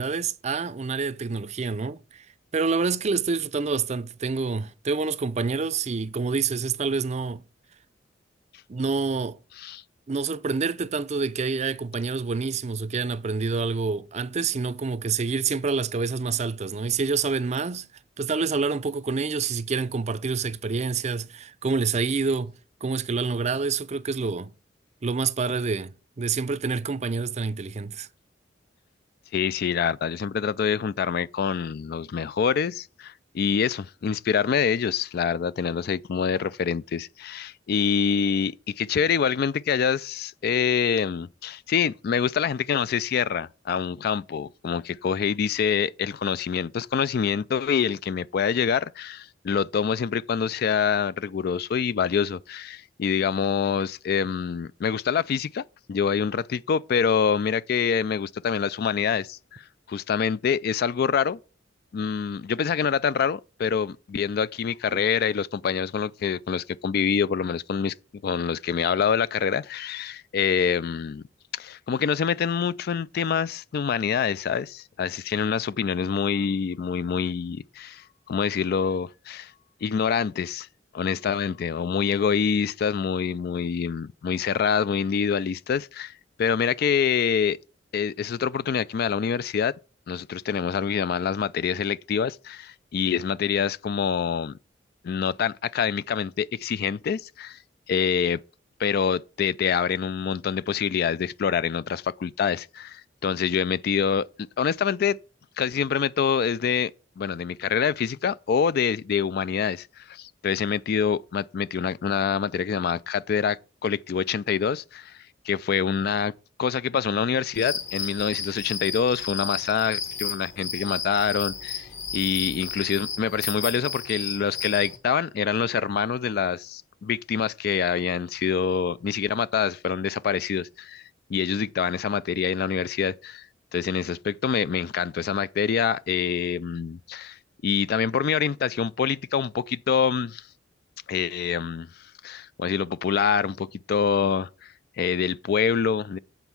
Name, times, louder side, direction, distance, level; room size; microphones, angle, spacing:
voice 1, 0.0-2.3 2.5-7.4 8.7-9.4 10.1-17.9 18.2-22.5 22.8-24.5 25.0-28.1 64.9-65.0, right 4 dB, 40° right, 0.5 m, -27 dB
voice 2, 29.3-59.6 59.9-61.4 61.9-67.9 68.2-71.2 71.5-79.5 79.8-80.7 80.9-86.1 86.4-87.6 87.9-89.7 90.1-94.6 95.0-97.6 97.9-98.4 98.8-104.3 104.6-105.2 105.6-106.9 107.2-115.2 115.5-116.3 116.6-131.0 131.3-133.5 133.7-137.4 137.6-140.4 141.1-141.9 142.2-144.7 145.0-146.2, left 7 dB, 55° left, 0.3 m, -26 dB
sound 1, 117.6-125.0, left 7 dB, 40° left, 1.1 m, -33 dB
8.0 x 4.4 x 7.0 m
head